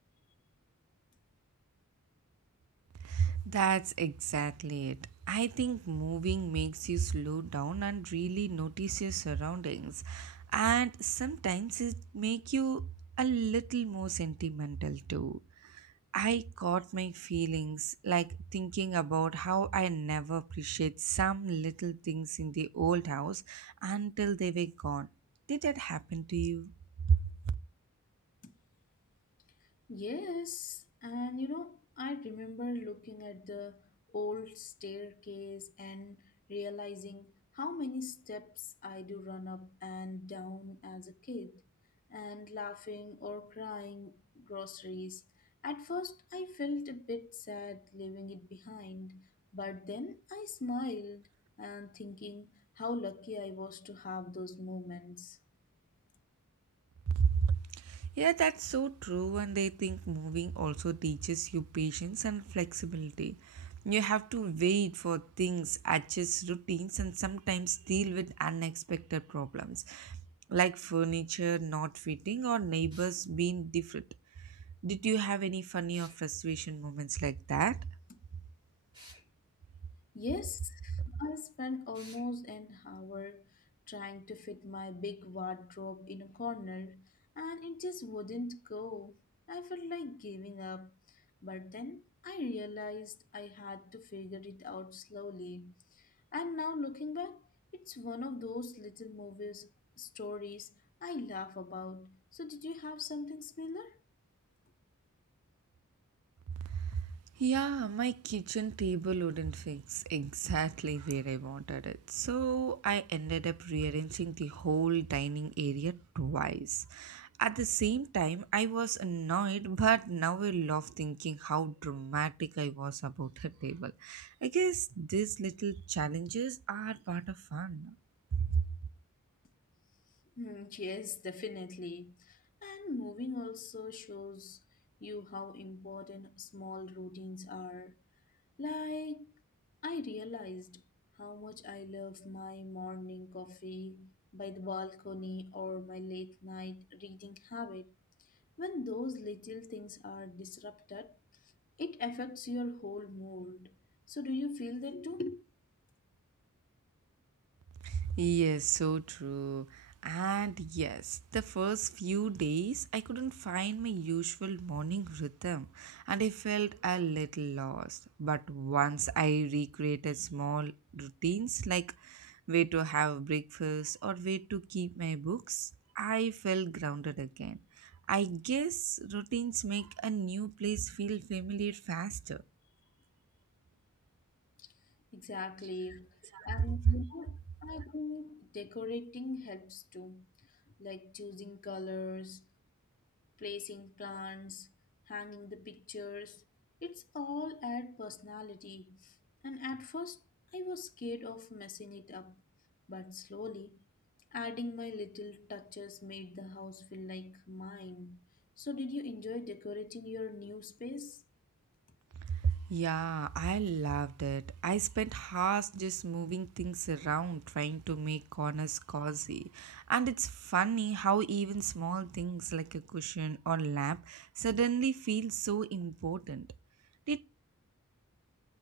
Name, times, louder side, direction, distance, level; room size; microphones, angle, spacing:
voice 1, 3.0-5.0 5.3-12.9 13.2-15.9 16.1-25.1 25.5-26.7 27.1-27.2 57.1-70.2 70.5-74.1 74.8-77.8 81.0-81.1 106.7-107.0 107.4-127.9 128.3-128.6 157.8-175.7 176.0-182.4 186.4-186.5 212.3-226.5 227.1-227.2, right 7 dB, 90° right, 0.4 m, -33 dB
voice 2, 29.9-41.6 42.1-45.2 45.6-49.3 49.5-51.3 51.6-55.4 80.1-83.6 83.9-87.1 87.4-89.2 89.5-90.9 91.4-95.7 96.3-97.5 97.7-99.7 100.0-104.0 130.4-134.6 135.0-137.9 138.6-139.3 139.8-140.8 141.2-147.9 148.6-151.2 151.8-153.7 154.1-155.4 184.6-184.7 185.1-186.1 186.4-190.3 190.8-192.4 193.4-194.7 195.1-196.4 196.8-199.1 199.4-200.2 200.5-202.4 202.9-203.8 204.3-208.2 208.6-211.2, left 3 dB, 40° left, 0.8 m, -41 dB
sound 1, 72.9-73.2 75.9-76.2 78.9-79.2 81.9-82.3, equal, 20° right, 3.9 m, -53 dB
7.8 x 4.9 x 5.7 m
head